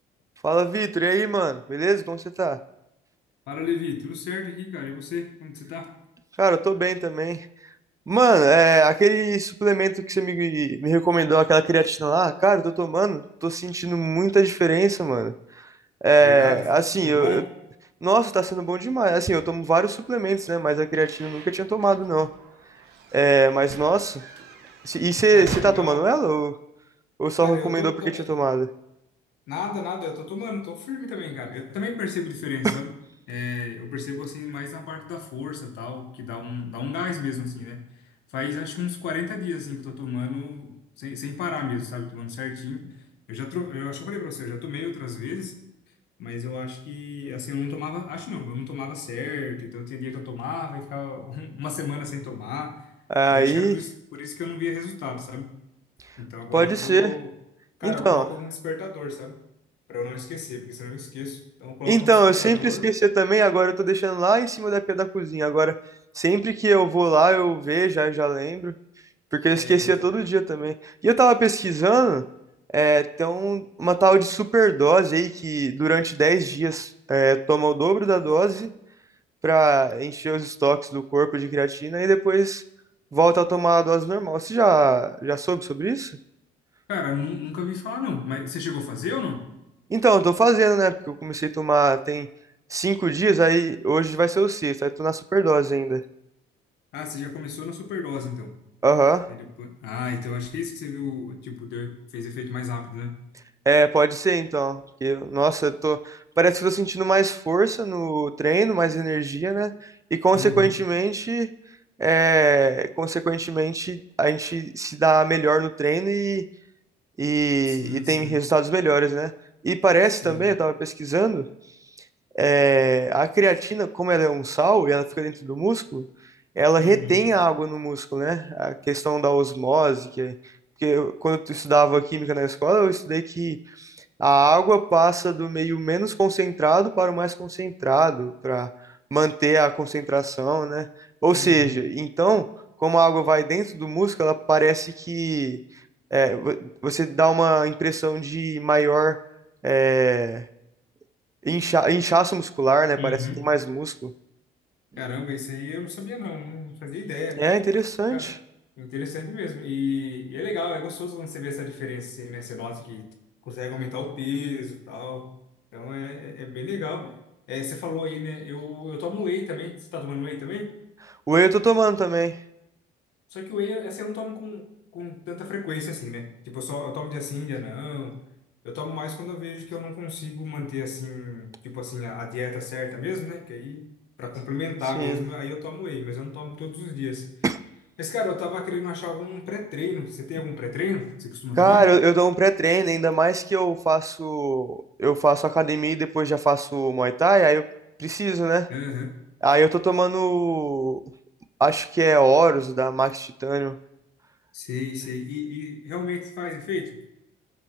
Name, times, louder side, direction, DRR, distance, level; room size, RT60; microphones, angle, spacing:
voice 1, 0.4-2.6 6.4-7.5 8.1-15.7 16.0-17.4 18.0-22.3 23.1-24.2 24.8-26.5 27.2-27.9 28.3-28.7 32.6-32.8 53.1-53.8 56.5-57.2 57.8-58.2 61.9-65.8 66.2-68.7 69.3-72.3 72.7-78.7 79.4-82.6 83.1-86.1 89.9-92.3 92.7-96.0 98.8-99.3 103.7-111.5 112.0-116.4 117.2-119.3 119.6-121.4 122.3-126.0 126.6-130.3 130.8-133.9 134.2-138.7 139.1-140.9 141.2-142.5 142.8-145.6 146.1-149.2 149.6-150.4 151.4-154.1 157.4-158.4 171.3-172.4 185.0-185.2 187.4-187.5 191.6-197.6 198.0-198.7 199.4-201.0 201.6-203.8, right 3 dB, 20° right, 13 dB, 0.4 m, -21 dB
voice 2, 3.5-5.9 16.2-16.6 17.0-17.4 25.3-26.0 27.4-28.3 29.5-32.9 33.3-37.8 38.3-45.5 46.2-52.9 53.3-55.5 56.2-57.3 57.8-59.4 59.9-62.9 69.6-70.1 86.9-89.4 96.9-98.5 99.3-103.2 110.3-110.7 117.7-118.4 120.1-120.4 126.8-127.2 141.3-141.7 153.0-153.4 155.0-157.4 158.1-158.3 158.8-163.1 163.4-165.3 165.7-167.1 167.5-170.7 173.3-174.7 174.9-178.1 178.6-183.8 184.2-187.3 188.0-191.9 198.7-199.1 204.5-207.1, left 6 dB, 80° left, 5 dB, 1.4 m, -32 dB
sound 1, 19.8-25.6, right 6 dB, 75° right, 1.1 m, -42 dB
14.0 x 6.1 x 3.1 m, 0.87 s
cardioid pair, 110°, 17 cm